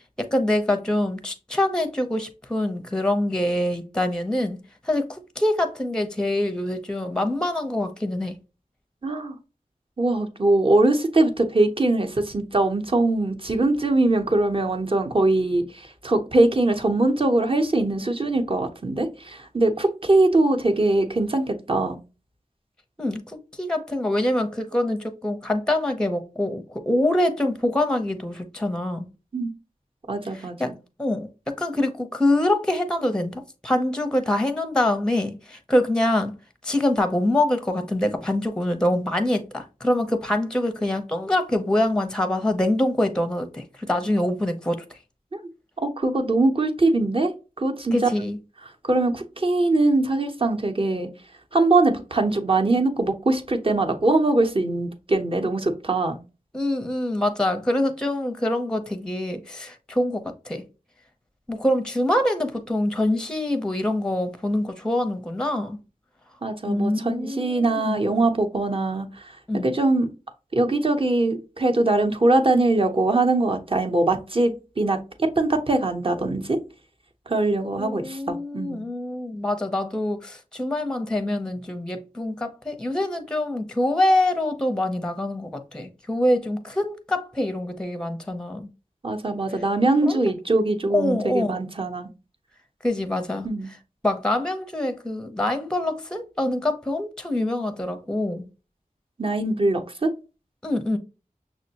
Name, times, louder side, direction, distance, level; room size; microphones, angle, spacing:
voice 1, 0.2-4.6 4.8-8.4 23.0-29.1 30.3-30.7 31.0-36.3 36.6-44.8 47.9-48.4 56.5-60.6 61.5-65.8 66.6-68.2 69.5-69.7 77.8-88.7 90.0-90.2 90.9-91.6 92.8-93.5 94.0-98.4 100.6-101.0, left 1 dB, 5° left, 0.6 m, -25 dB
voice 2, 9.0-9.4 10.0-22.0 29.3-29.5 30.1-30.8 45.3-45.4 45.8-47.3 47.6-48.1 48.8-51.1 51.5-56.2 66.4-69.1 69.6-70.1 70.5-76.6 77.3-78.8 89.0-92.1 93.4-93.7 99.2-100.1, right 2 dB, 35° right, 0.8 m, -22 dB
6.0 x 2.1 x 2.8 m
wide cardioid pair, 40°, 15 cm